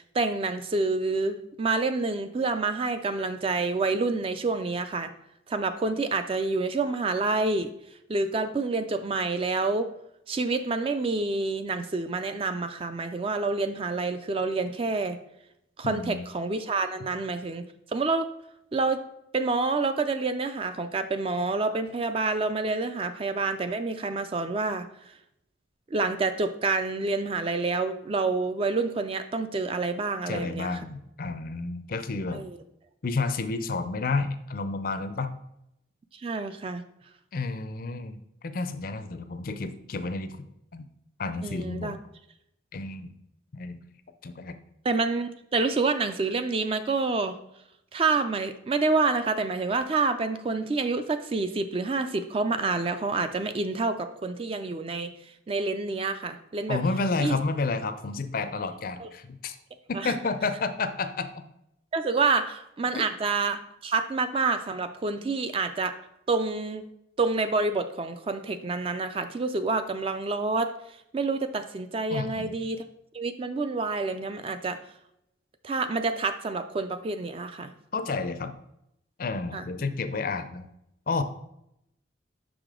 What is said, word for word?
แต่งหนังสือมาเล่มหนึ่งเพื่อมาให้กำลังใจวัยรุ่นในช่วงนี้ค่ะสำหรับคนที่อาจจะอยู่ในช่วงมหาลัยหรือการเพิ่งเรียนจบใหม่แล้วชีวิตมันไม่มีหนังสือมาแนะนำอะค่ะหมายถึงว่าเราเรียนมหาลัยคือเราเรียนแค่คอนเทกต์ของวิชานั้นๆหมายถึงสมมุติเราเราเป็นหมอเราก็จะเรียนเนื้อหาของการเป็นหมอเราเป็นพยาบาลเรามาเรียนเนื้อหาพยาบาลแต่ไม่มีใครมาสอนว่าหลังจากจบการเรียนมหาลัยแล้วเราวัยรุ่นคนนี้ต้องเจออะไรบ้างอะไรเจออะไรบ้างแบบเนี้ยค่ะอ่าก็คือแบเอบอวิชาชีวิตสอนไม่ได้อารมณ์ประมาณนั้นปะใช่ค่ะเออก็น่าสนใจน่าสนใจเดี๋ยวผมจะเก็บเก็บไว้ในลิสต์อ่านหนังอืสือของผมได้ เออเออจบแล้วแต่มันแต่รู้สึกว่าหนังสือเล่มนี้มันก็ถ้าหมายไม่ได้ว่านะคะแต่หมายถึงว่าถ้าเป็นคนที่อายุสักสี่สิบหรือห้าสิบเขามาอ่านแล้วเขาอาจจะไม่อินเท่ากับคนที่ยังอยู่ในในเลนส์เนี้ยค่ะเลนส์แบบผมไม่เป็นไรคยี่สิบรับไม่เป็นไรครับผมสิบแปดตลอดกาล รู้สึกว่ามันอาจจะชัดมากๆสำหรับคนที่อาจจะตรงตรงในบริบทของคอนเทกต์นั้นๆนะคะที่รู้สึกว่ากำลังร้อนไม่รู้จะตัดสินใจ อืยังไงดีมชีวิตมันวุ่นวายอะไรเนี้ยมันอาจจะถ้ามันจะทัดสำหรับคนประเภทเนี้ยค่ะ เข้าใจเลยครับเออเดี๋ยวจะค่ะเก็บไว้อ่านนะอ๋อ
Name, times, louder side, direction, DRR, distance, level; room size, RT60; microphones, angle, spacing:
voice 1, 0.0-5.1 5.5-7.7 8.1-9.9 10.3-15.2 15.8-17.6 17.9-18.3 18.7-19.0 19.3-24.9 25.9-30.8 32.3-32.6 36.1-36.8 41.4-42.0 44.8-47.3 47.9-55.1 55.5-56.8 57.2-57.4 59.0-59.1 59.9-60.1 61.9-66.0 66.3-66.9 67.2-70.7 71.1-72.8 73.1-74.8 75.6-77.7 79.5-79.7, right 3 dB, 30° right, 9 dB, 0.3 m, -28 dB
voice 2, 15.8-16.2 30.3-32.4 33.0-35.4 37.3-40.4 40.7-40.9 41.2-42.0 42.7-43.1 43.5-43.8 44.2-44.6 56.7-59.5 59.9-61.3 62.9-63.0 72.1-72.5 77.9-78.5 79.2-80.7 81.1-81.2, left 3 dB, 45° left, 9 dB, 0.4 m, -30 dB
5.9 x 5.0 x 3.7 m, 0.80 s
head